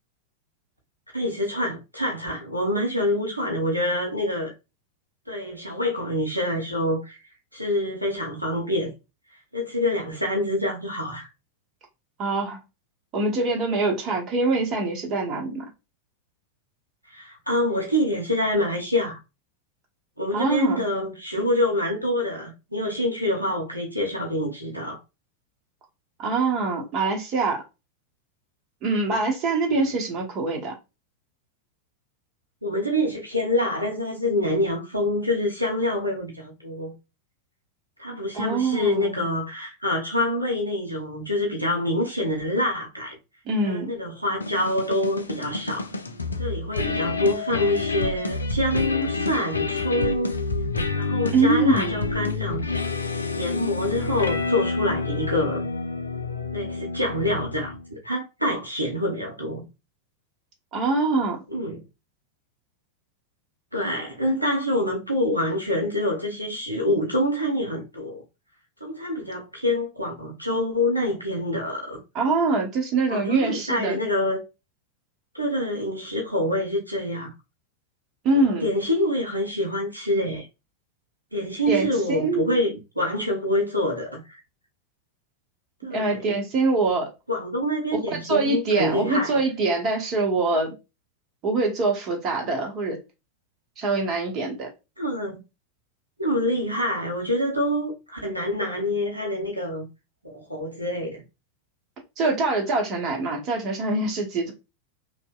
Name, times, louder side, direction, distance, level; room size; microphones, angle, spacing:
voice 1, 1.1-4.5 5.3-7.2 7.5-8.9 9.5-11.3 17.1-19.2 20.2-25.0 32.6-36.9 38.0-43.2 43.6-45.9 46.4-50.4 51.0-52.6 53.3-55.6 56.5-59.7 61.5-61.8 63.7-68.2 68.8-72.0 73.1-74.4 75.3-77.3 78.3-80.5 81.3-84.4 85.8-86.2 87.3-89.4 95.0-95.4 96.2-99.9 100.2-101.2, left 1 dB, 90° right, 0.7 m, -26 dB
voice 2, 12.2-12.6 13.1-15.7 20.3-20.8 26.2-27.6 28.8-30.7 38.3-39.2 43.5-43.9 51.3-52.0 60.7-61.4 72.1-74.0 78.2-78.7 81.7-82.6 85.9-87.1 87.9-90.7 91.4-93.0 93.8-94.7 102.2-104.5, right 3 dB, 35° right, 0.8 m, -24 dB
sound 1, 44.4-57.9, left 4 dB, 80° left, 0.3 m, -28 dB
2.6 x 2.0 x 2.3 m
figure-of-eight pair, 90°, 0 cm